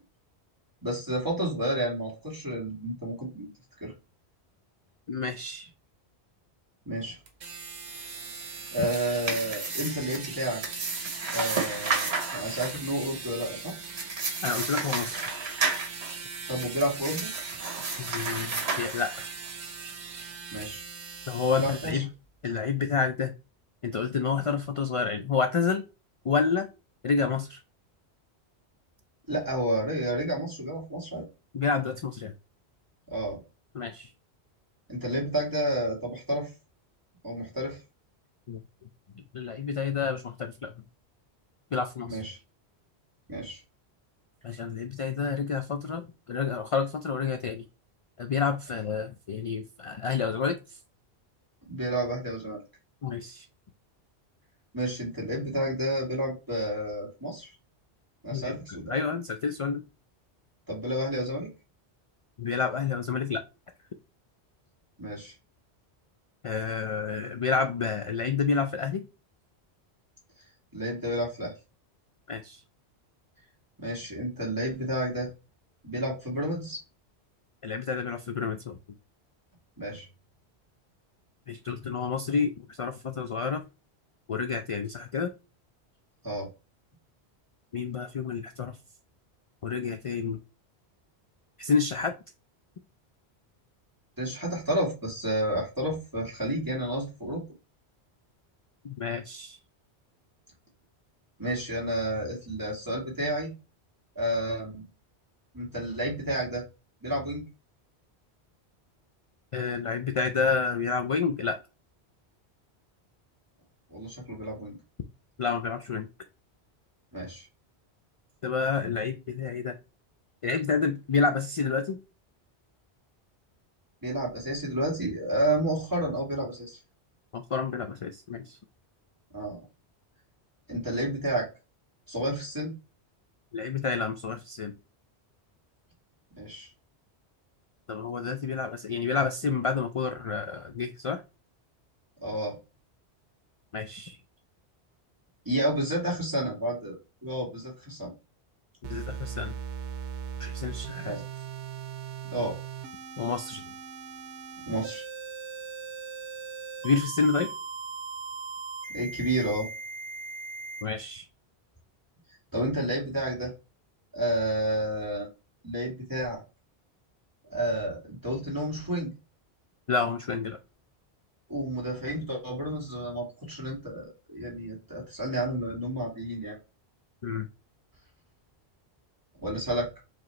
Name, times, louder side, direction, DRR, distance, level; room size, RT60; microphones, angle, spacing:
voice 1, 0.8-3.5 3.8-3.9 6.9-7.2 8.4-10.6 11.3-13.7 16.5-17.3 20.5-20.8 21.6-22.0 29.3-31.2 33.1-33.4 34.9-36.5 37.2-37.8 42.1-42.4 43.3-43.6 51.7-52.6 54.7-57.5 58.2-58.9 60.7-61.5 65.0-65.3 70.7-71.5 73.8-75.3 75.8-76.8 79.8-80.1 86.2-86.5 94.2-97.4 101.4-103.5 104.2-104.8 105.5-106.6 107.0-107.4 113.9-114.8 117.1-117.5 124.0-126.8 129.3-129.6 130.7-131.5 132.1-132.8 136.4-136.7 142.2-142.6 145.4-147.0 147.2-148.1 150.9-151.2 152.3-152.6 154.7-155.0 158.9-159.7 162.5-163.5 164.1-165.3 165.6-166.4 167.5-169.1 171.5-176.6 179.4-179.9, right 1 dB, 20° right, -4 dB, 2.1 m, -30 dB
voice 2, 5.1-5.7 14.4-15.3 18.0-19.3 21.3-22.1 22.4-23.3 23.8-25.8 26.2-26.7 27.0-27.6 31.5-32.3 33.7-34.1 38.5-38.6 39.2-40.7 41.7-42.2 44.4-47.6 48.2-50.8 53.0-53.5 58.3-58.6 58.9-59.8 62.4-63.4 66.4-69.0 72.3-72.6 77.6-78.8 81.5-83.6 84.3-85.3 87.7-88.8 89.6-90.4 91.6-92.1 98.8-99.6 109.5-111.6 115.4-116.1 118.4-119.7 120.4-122.0 127.3-128.6 133.5-134.7 137.9-141.2 143.7-144.2 148.9-149.5 150.4-151.2 153.2-153.6 156.8-157.5 160.8-161.3 169.9-170.6 177.2-177.5, left 5 dB, 55° left, 7 dB, 0.3 m, -29 dB
Electric razor, 7.3-22.0, right 4 dB, 45° right, 0.9 m, -41 dB
sound 1, 8.6-19.5, right 4 dB, 70° right, 1.5 m, -33 dB
sound 2, 148.8-160.8, right 5 dB, 90° right, 1.0 m, -39 dB
4.8 x 3.1 x 3.1 m, 0.29 s
omnidirectional pair, 1.1 m